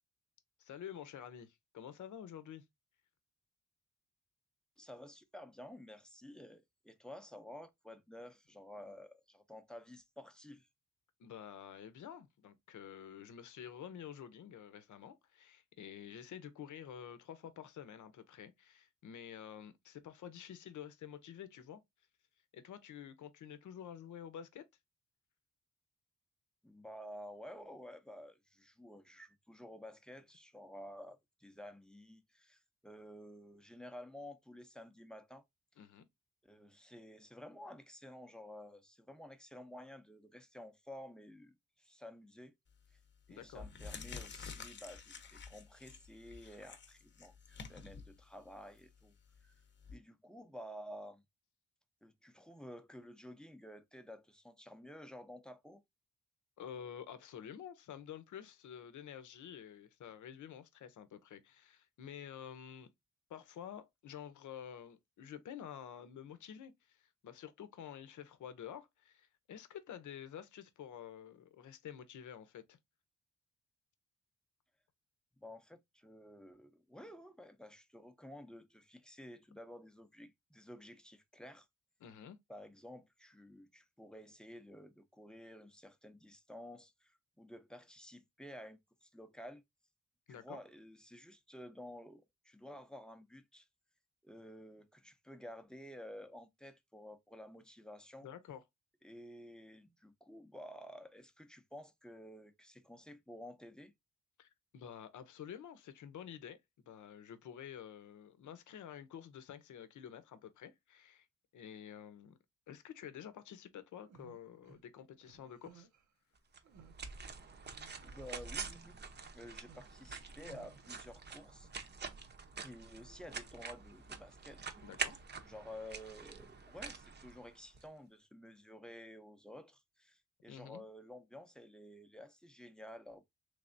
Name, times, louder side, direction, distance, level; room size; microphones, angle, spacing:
voice 1, 0.6-2.6 11.2-21.8 22.5-24.6 35.8-36.1 43.3-43.7 56.6-62.9 63.3-72.8 82.0-82.4 90.3-90.6 98.2-98.6 104.4-111.3 111.5-112.4 112.7-115.9 124.8-125.2 130.5-130.8, left 9 dB, 80° left, 0.7 m, -50 dB
voice 2, 4.8-10.7 26.6-35.4 36.5-42.5 42.9-43.0 43.3-49.1 49.4-49.5 49.9-51.2 52.0-55.8 75.4-81.7 82.5-89.6 90.3-93.7 94.2-98.3 99.0-103.9 118.0-119.0 119.3-121.7 122.6-124.6 125.4-133.2, left 1 dB, 5° left, 0.6 m, -52 dB
sound 1, 42.7-43.0 43.5-50.0, left 5 dB, 40° left, 0.7 m, -50 dB
sound 2, 114.0-114.8 115.2-116.0 116.6-117.0 117.5-118.2 118.6-118.8 119.4-120.9, right 6 dB, 80° right, 0.8 m, -60 dB
sound 3, 116.5-127.9, right 5 dB, 35° right, 0.7 m, -46 dB
3.3 x 3.3 x 2.6 m
cardioid pair, 105°, 29 cm